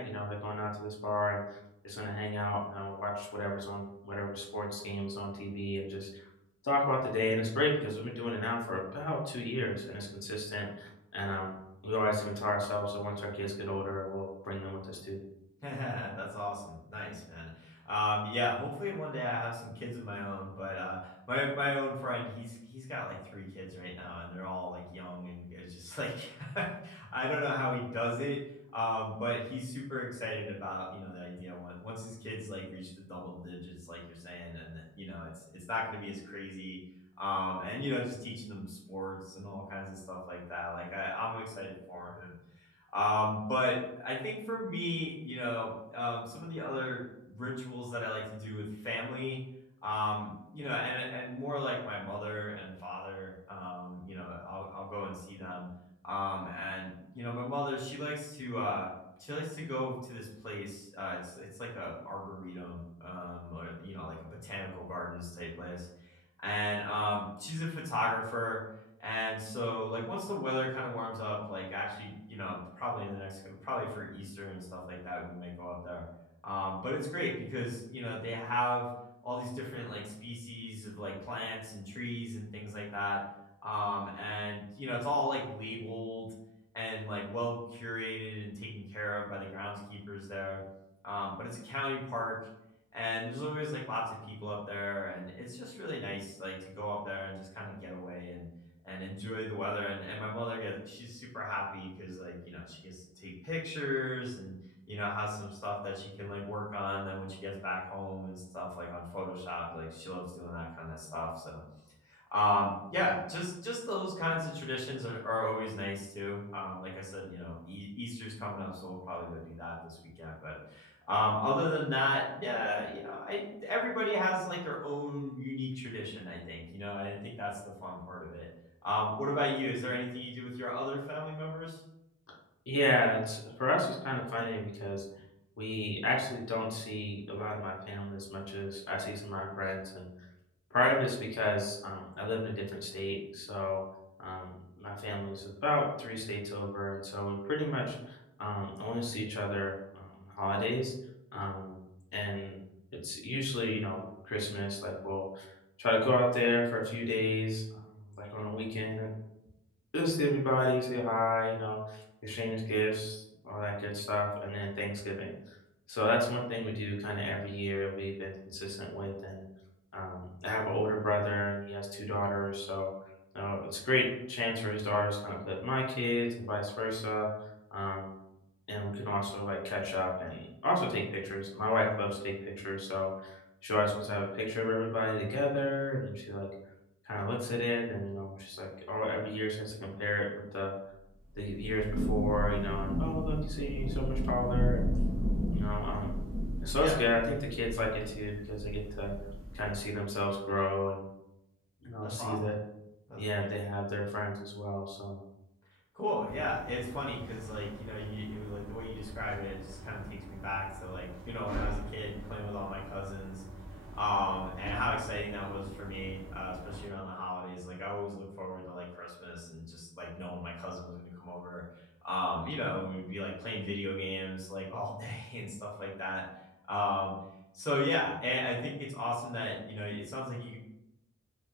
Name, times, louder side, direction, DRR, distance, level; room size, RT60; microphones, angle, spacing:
voice 1, 0.0-1.6 1.8-6.2 6.6-11.6 11.8-15.2 132.3-132.4 132.7-135.1 135.6-140.1 140.7-143.8 144.2-144.5 144.8-150.9 151.3-151.8 152.1-152.6 152.9-155.5 155.8-159.1 159.9-165.6 165.9-169.4 169.9-172.9 173.3-177.3 177.7-178.1 178.7-186.5 187.0-190.7 191.4-194.9 195.5-196.2 196.6-199.1 199.5-201.0 201.8-202.5 203.1-205.2, left 1 dB, 75° left, -1 dB, 0.6 m, -33 dB
voice 2, 15.6-28.4 28.7-35.3 35.7-36.8 37.2-42.3 42.9-49.4 49.8-55.7 56.0-58.9 59.2-65.9 66.4-68.6 69.0-76.0 76.4-78.9 79.2-83.2 83.6-86.3 86.7-90.6 91.0-92.4 92.9-98.5 98.8-104.6 104.9-111.6 112.1-127.5 127.8-128.5 128.8-131.8 196.8-197.0 202.0-202.4 203.1-203.5 205.9-213.4 214.0-226.2 226.7-227.1 227.5-230.6, left 1 dB, 15° left, -5 dB, 0.5 m, -36 dB
Thunder / Rain, 191.3-199.9, equal, 90° right, 0.7 m, -33 dB
Street at night with cars, 206.3-216.9, right 1 dB, 60° right, 0.4 m, -44 dB
2.3 x 2.1 x 2.9 m, 0.83 s
head